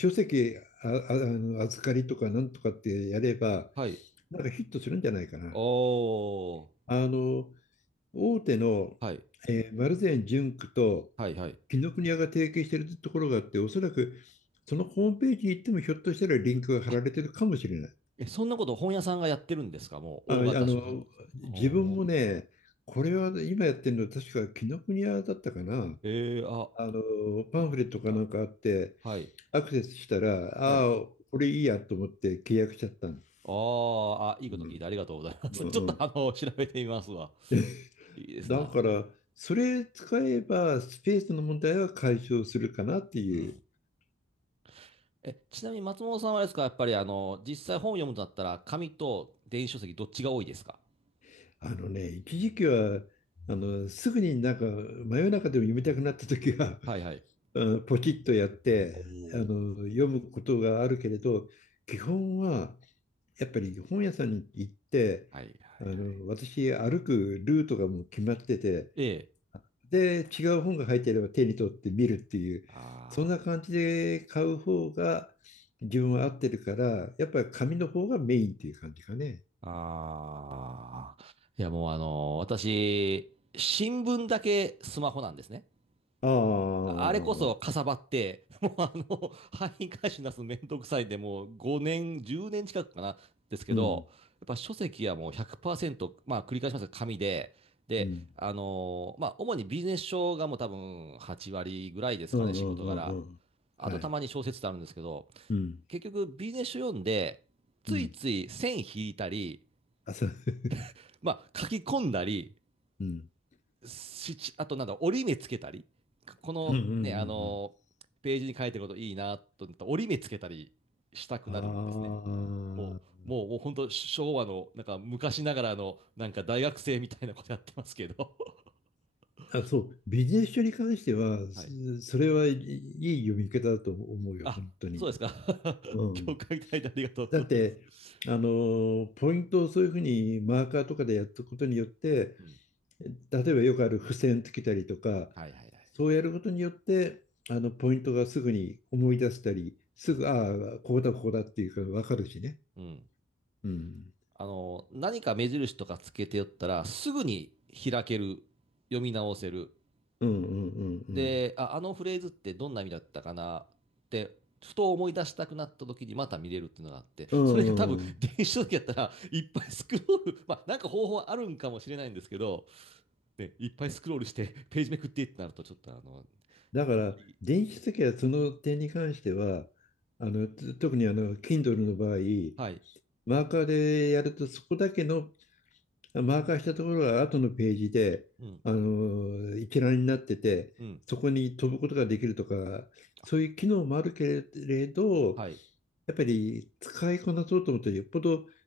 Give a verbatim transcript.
書籍あああの預かりとかなんとかってやれば、はい。なんかヒットするんじゃないかな。おー。あの、大手の、はい。えー丸善純駆とはいはい。紀ノ国屋が提携しているところがあって、おそらくそのホームページに行ってもひょっとしたらリンクが貼られてるかもしれない。え、そんなこと本屋さんがやってるんですか？もうあ、大あ型書店。の、自分もおー。ね、これは今やってるの確か紀ノ国屋だったかな。えー、あ、あの、パンフレットかなんかあって、はい。アクセスしたら、はい。ああ、これいいやと思って契約しちゃったの。あーあ、いいこと聞いてあうん。りがとうございます。ちょっうんうん。とあの、調べてみますわ。いいですな。だから、それ使えばスペースの問題は解消するかなっていう。うん。え、ちなみに松本さんはあれですか、やっぱりあの、実際本を読むとなったら、紙と電子書籍どっちが多いですか？あのね、一時期は、あの、すぐになんか真夜中でも読みたくなった時は、はいはい。あのポチッとやっおて、あー。の、読むことがあるけれど、基本はやっぱり本屋さんに行って、はいはいあはい。の、私歩くルートがもう決まってて、ええ。で、違う本が入っていれば手に取って見るっていう、そんなあ感じで買う方が自分は合ってるから、やっぱり紙の方がメインっていう感じかね。あ。ああ。いやもうあの、私、新聞だけスマホなんですね。ああれこそあ、かさばって、もうあの、範囲回収なすめんどくさいんで、もうごねん、じゅうねん近くかな、ですけど、うん、やっぱ書籍はもうひゃくパーセント、まあ繰り返しますが紙で、で、うん、あのまあ主にビジネス書がもう多分はち割ぐらいですうん、かね、仕うん、うん、う事柄。ん。あとたまはい。に小説ってあるんですけど、うん。結局ビジネス書読んで、ついうん。つい線引いたり、あ、そう。まあ書き込んだり、うん。しあとなんだ、折り目つけたり、こうん、うん、のね、あうん。の、ページに書いてることいいなと思ったら折り目つけたりしたくうん。なるんですね。もう、ああ、もう、もう本当昭和の、なんか昔ながらの、なんか大学生みたいなことやってますけど。あ、そう。ビジネス書に関しては、はい。そそれはいい読み方だと思うよ、あ、本当に。そうですか。う共ん。感いただいてありがとうございます。だって、あの、ポイントをそういうふうにマーカーとかでやったことによって、うん。例えばよくある付箋つけたりとか、はいはいはい。そうやることによって、あの、ポイントがすぐに思い出せたり、すぐ、ああ、ここだ、ここだっていうか分かるしね。うん。うん。あの、何か目印とかつけてよったら、すぐに開ける、読み直せる。うんうんうんうん。で、あ、あのフレーズってどんな意味だったかなって、ふと思い出したくなった時にまた見れるっていうのがあって、うそれが多分んうん電子書籍やったらいっぱいスクロール、まあなんか方法はあるんかもしれないんですけど、ね、いっぱいスクロールしてページめくってってなるとちょっとあの、だから、い電子書籍はその点に関しては、あの、つ特にあの、Kindle の場合、はい。マーカーでやると、そこだけの、マーカーしたところが後のページで、うん。あの、一覧になってて、うん。そこに飛ぶことができるとか、そういう機能もあるけれど、はい。やっぱり使いこなそうと思ったら、よっぽど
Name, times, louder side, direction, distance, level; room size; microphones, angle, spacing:
voice 1, 0.0-3.7 4.3-5.6 6.9-7.5 8.1-9.0 9.5-11.1 11.7-14.2 14.7-17.9 20.3-22.5 22.9-26.0 26.8-29.2 29.5-31.1 31.3-33.2 34.5-34.7 35.5-35.9 37.5-38.2 38.4-39.1 39.4-43.6 51.3-53.1 53.5-56.8 57.5-59.0 59.3-61.5 61.9-62.7 63.4-65.2 65.8-68.9 69.9-72.6 73.1-79.4 86.2-87.5 93.7-94.0 98.0-98.2 102.3-103.3 103.9-104.1 105.5-105.8 107.9-108.1 110.1-110.7 113.0-113.2 116.7-117.5 121.5-123.0 129.5-135.0 135.9-136.3 137.3-137.8 138.2-142.3 143.0-145.3 146.0-147.2 147.5-149.7 150.0-152.5 153.6-154.0 160.2-161.3 167.3-168.1 176.7-179.7 180.2-182.5 183.3-185.3 186.1-188.2 188.6-190.7 191.1-192.9 193.3-195.4 196.1-198.5, left 3 dB, 35° left, 0.4 m, -29 dB
voice 2, 5.5-6.7 9.0-9.2 11.2-11.6 18.2-21.0 21.5-21.9 26.0-26.7 28.1-28.2 29.0-29.3 30.7-30.8 33.4-37.5 38.2-38.7 43.3-43.6 44.7-44.9 45.2-50.7 56.9-57.2 59.1-59.5 65.3-66.1 69.0-69.2 72.7-73.2 79.6-81.3 81.6-85.6 86.9-94.0 94.5-97.5 97.9-98.1 98.4-103.1 103.8-105.5 105.9-107.4 107.8-109.6 110.7-112.5 113.8-115.8 116.3-117.7 118.2-120.7 121.1-122.1 122.7-122.9 123.2-128.5 129.4-129.5 131.6-131.7 134.4-134.6 135.0-137.6 145.4-145.8 150.1-150.2 152.8-153.0 154.4-157.5 157.7-158.4 158.9-159.7 161.1-163.6 164.1-164.3 164.6-173.0 173.4-176.2 182.6-182.8 188.4-188.6 190.8-191.0 195.4-195.6, right 3 dB, 30° right, 0.5 m, -34 dB
7.5 x 7.0 x 7.4 m
head